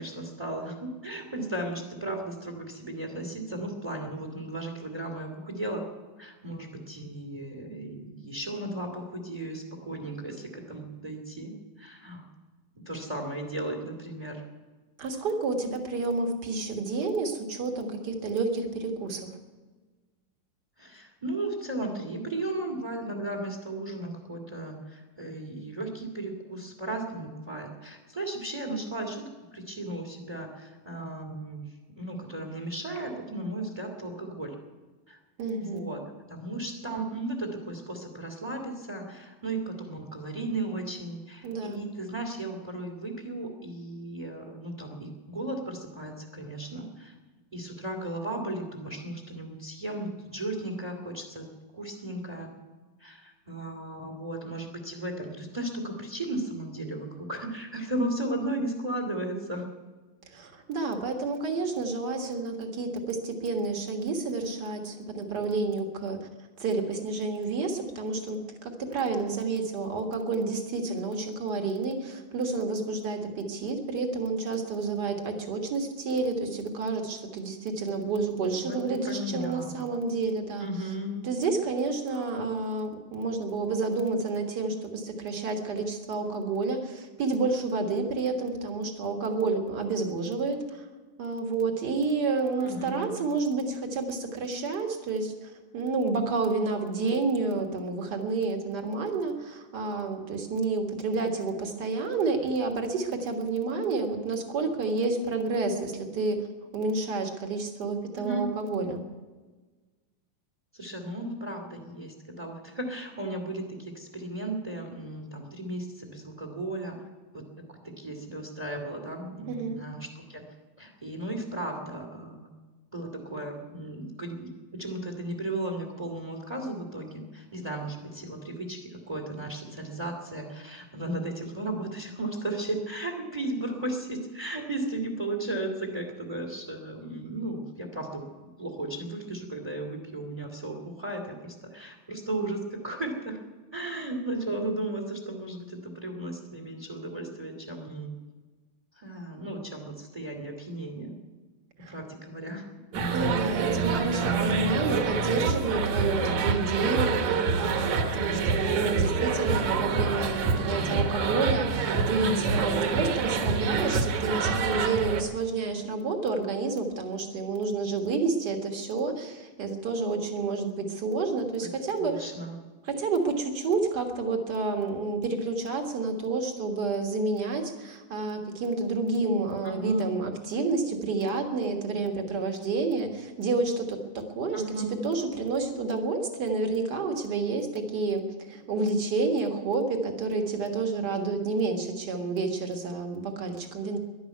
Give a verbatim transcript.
Конечно, стала. Ну, не знаю, может, и правда строго к себе не относиться. Ну, в плане, ну вот на два же килограмма я похудела, может быть, и еще на два похудею спокойненько, если к этому подойти. То же самое делать, например. А сколько у тебя приемов пищи в день с учетом каких-то легких перекусов? Ну, в целом три приема. Бывает иногда вместо ужина какой-то, э, и легкий перекус. По-разному бывает. Знаешь, вообще я нашла еще такую причину у себя, ам, ну, которая мне мешает. Это, на мой взгляд, алкоголь. Мгм. Вот, потому что, ну, это такой способ расслабиться, ну и потом он калорийный очень. Да. И ты знаешь, я его порой выпью, и, э, ну, там и голод просыпается, конечно, и с утра голова болит, думаешь, ну что-нибудь съем, тут жирненькое хочется, вкусненькое. А, вот, может быть, и в этом. То есть, знаешь, столько причин на самом деле вокруг. Как-то оно все в одно не складывается. Да, поэтому, конечно, желательно какие-то постепенные шаги совершать по направлению к цели по снижению веса, потому что, как ты правильно заметила, алкоголь действительно очень калорийный, плюс он возбуждает аппетит, при этом он часто вызывает отечность в теле, то есть тебе кажется, что ты действительно больше, больше Ну, это выглядишь, чем на да. самом деле, да. Мгм. То есть здесь, конечно, а, можно было бы задуматься над тем, чтобы сокращать количество алкоголя, пить больше воды при этом, потому что алкоголь обезвоживает. А, Вот. И м, Мгм. стараться, может быть, хотя бы сокращать, то есть, ну, бокал вина в день, э, там, в выходные это нормально, а, то есть не употреблять его постоянно и обратить хотя бы внимание, вот насколько есть прогресс, если ты уменьшаешь количество выпитого Мгм. алкоголя. Слушай, ну правда есть. Когда вот у меня были такие эксперименты, м, там три месяца без алкоголя, вот так- такие я себе устраивала, да, м, Мгм. а, штуки. И, ну и вправду а, было такое, м, кон- почему-то это не привело меня к полному отказу в итоге. Не знаю, может быть, сила привычки какой-то, наша социализация, надо над этим поработать, может вообще пить бросить, если не получается как-то, знаешь, э, м, ну, я правда плохо очень выгляжу, когда я выпью, у меня все опухает, я просто просто ужас какой-то. Начала задумываться, что, может быть, это привносит мне меньше удовольствия, чем, а, ну, чем вот состояние опьянения, по правде говоря. Да, я тебя очень понимаю и поддерживаю твою вот эту идею, а, потому что, ну, действительно, во время употребления алкоголя ты ведь а, не просто расслабляешься, ты на самом деле усложняешь работу организма, потому что ему нужно же вывести это все, это тоже очень может быть сложно, то есть Это хотя бы точно. Хотя бы по чуть-чуть как-то вот а, м, переключаться на то, чтобы заменять а, каким-то другим а, Мгм. видом активности, приятные, это времяпрепровождение, делать что-то такое, что тебе Мгм. тоже приносит удовольствие. Наверняка у тебя есть такие увлечения, хобби, которые тебя тоже радуют не меньше, чем вечер за бокальчиком вина.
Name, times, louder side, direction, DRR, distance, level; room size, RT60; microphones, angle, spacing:
voice 1, 0.0-5.8 6.2-12.2 12.8-14.4 20.8-31.6 31.9-34.5 35.1-35.2 35.6-36.0 36.3-47.1 47.5-51.4 51.7-52.5 53.0-59.6 78.6-78.8 79.0-79.7 80.6-81.1 92.6-93.1 108.1-108.5 110.7-117.0 117.3-120.4 120.8-122.5 122.9-143.4 143.7-148.1 148.9-151.2 151.9-152.6 171.6-171.7 172.0-172.6 179.6-180.1 184.5-185.0, right 2 dB, 20° right, 1 dB, 0.9 m, -35 dB
voice 2, 15.0-19.3 35.4-35.8 41.4-41.9 60.3-66.3 66.6-80.7 81.2-90.8 91.2-106.4 106.7-109.0 119.5-119.8 151.8-152.0 153.1-172.3 172.9-194.0, right 3 dB, 45° right, 4 dB, 1.3 m, -29 dB
Great Portland St - Albany Pub, 152.9-165.2, right 4 dB, 60° right, 2.3 m, -27 dB
13.5 x 11.5 x 9.3 m, 1.3 s
omnidirectional pair, 4.0 m